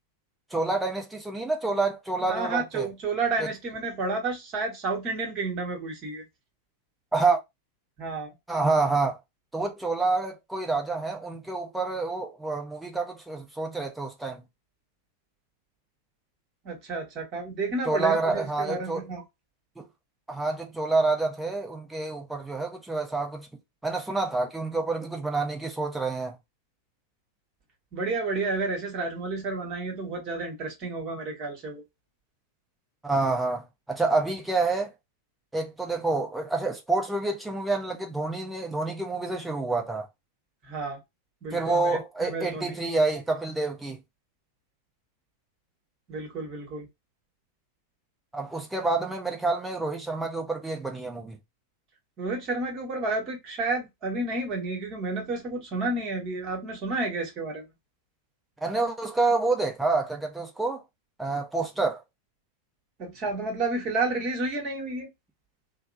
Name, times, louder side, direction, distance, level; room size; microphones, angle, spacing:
voice 1, 0.5-2.9 3.4-3.5 7.1-7.4 8.5-9.2 9.5-14.4 17.8-19.0 19.8-19.9 20.3-23.5 23.8-26.4 33.0-34.9 35.5-40.1 41.5-44.0 48.3-51.4 58.6-60.8 61.2-62.0, right 3 dB, 5° right, 0.8 m, -28 dB
voice 2, 2.3-6.2 8.0-8.3 16.6-19.2 27.9-31.8 40.7-41.0 41.4-42.7 46.1-46.9 52.2-57.7 63.0-65.1, right 3 dB, 35° right, 1.4 m, -31 dB
3.4 x 2.1 x 2.6 m
figure-of-eight pair, 90°, 0 cm